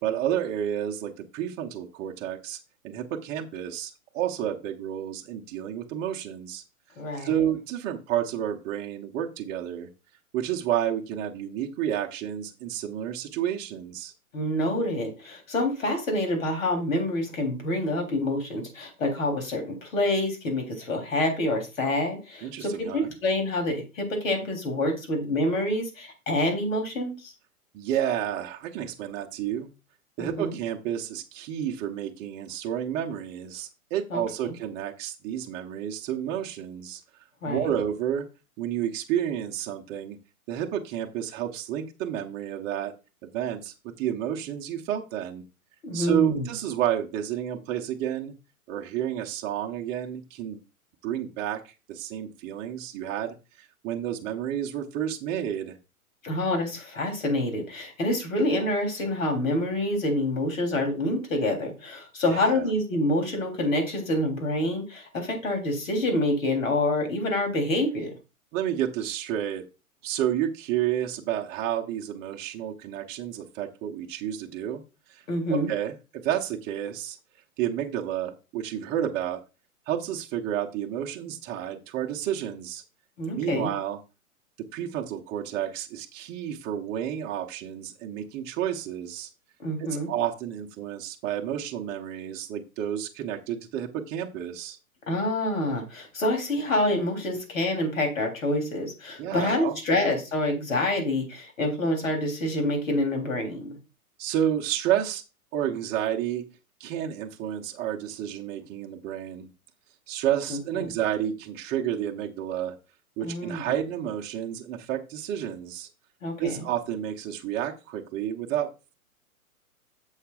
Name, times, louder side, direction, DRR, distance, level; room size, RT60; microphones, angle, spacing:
voice 1, 0.0-6.6 7.2-9.9 10.3-14.1 22.4-23.1 27.7-29.7 30.2-37.0 37.5-38.2 38.6-40.2 40.5-42.9 43.2-45.4 45.9-48.3 48.7-50.6 51.0-55.8 62.2-62.7 68.5-69.6 70.0-74.8 75.1-75.2 75.5-77.2 77.6-79.4 79.9-82.8 83.3-84.0 84.7-89.3 89.8-94.8 99.2-100.0 104.2-105.2 105.5-106.4 106.8-109.5 110.1-112.7 113.2-115.9 116.4-118.7, right 10 dB, 25° right, 1 dB, 0.9 m, -30 dB
voice 2, 7.0-7.3 14.3-27.3 30.2-30.6 34.1-34.5 37.4-37.7 45.8-46.5 56.2-68.1 75.3-75.7 83.2-83.7 89.6-90.1 95.1-103.7 110.5-110.9 113.2-113.7 116.2-116.7, left 1 dB, 65° left, 3 dB, 3.6 m, -27 dB
11.5 x 7.4 x 2.5 m, 0.28 s
figure-of-eight pair, 115°, 43 cm